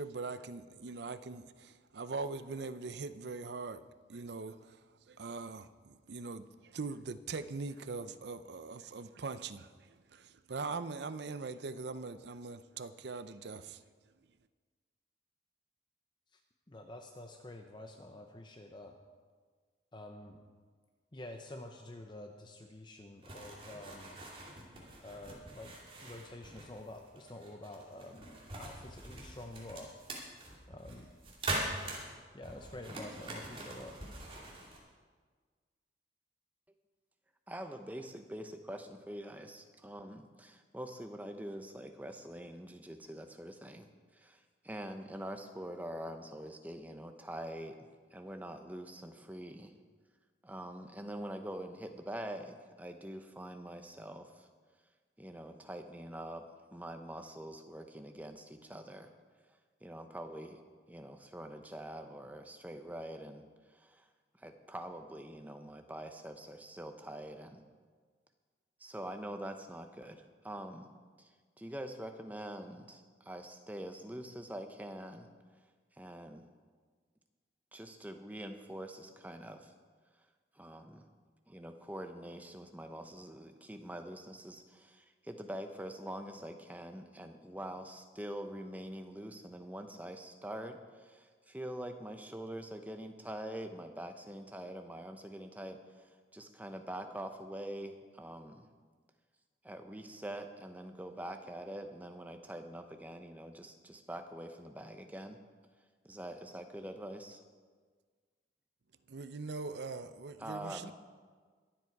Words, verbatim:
But I can, you know, I can, I've always been able to hit very hard, you know, uh, you know, through the technique of, of, of, of punching. But I'm, I'm in right there because I'm gonna, I'm gonna talk y'all to death. No, that's, that's great advice, man. I appreciate that. Um, yeah, it's so much to do with the distribution of, um, uh, like, rotation. It's not all about, it's not all about, um, physically strong you are. Um, yeah, it's great advice, man. I appreciate that. I have a basic, basic question for you guys. Um, mostly what I do is like wrestling, jiu-jitsu, that sort of thing. And in our sport, our arms always get, you know, tight, and we're not loose and free. Um, and then when I go and hit the bag, I do find myself, you know, tightening up, my muscles working against each other. You know, I'm probably, you know, throwing a jab or a straight right, and I probably, you know, my biceps are still tight, and so I know that's not good. Um, do you guys recommend I stay as loose as I can, and just to reinforce this kind of, um, you know, coordination with my muscles, keep my loosenesses, hit the bag for as long as I can, and while still remaining loose, and then once I start, feel like my shoulders are getting tight, my back's getting tight, or my arms are getting tight, just kind of back off away, um, at reset, and then go back at it, and then when I tighten up again, you know, just just back away from the bag again. Is that is that good advice? You know, uh, what, um, should...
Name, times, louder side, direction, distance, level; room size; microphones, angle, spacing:
voice 1, 0.0-3.8 4.1-4.8 5.1-13.8 109.1-110.9, right 4 dB, 70° right, 0.6 m, -42 dB
voice 2, 16.7-18.9 19.9-20.4 21.1-24.2 25.0-29.9 30.7-31.0 32.3-34.0, left 1 dB, 25° left, 0.7 m, -48 dB
sound 1, 23.2-34.8, right 2 dB, 30° right, 2.5 m, -43 dB
voice 3, 37.5-49.7 50.4-54.5 55.2-59.1 59.8-60.6 60.9-64.1 64.4-67.6 68.8-70.9 71.2-71.3 71.6-75.3 75.9-76.5 77.7-79.7 80.5-81.1 81.5-98.7 99.6-105.4 106.0-107.4 110.4-110.9, right 1 dB, 10° right, 0.8 m, -45 dB
22.5 x 7.7 x 4.7 m
head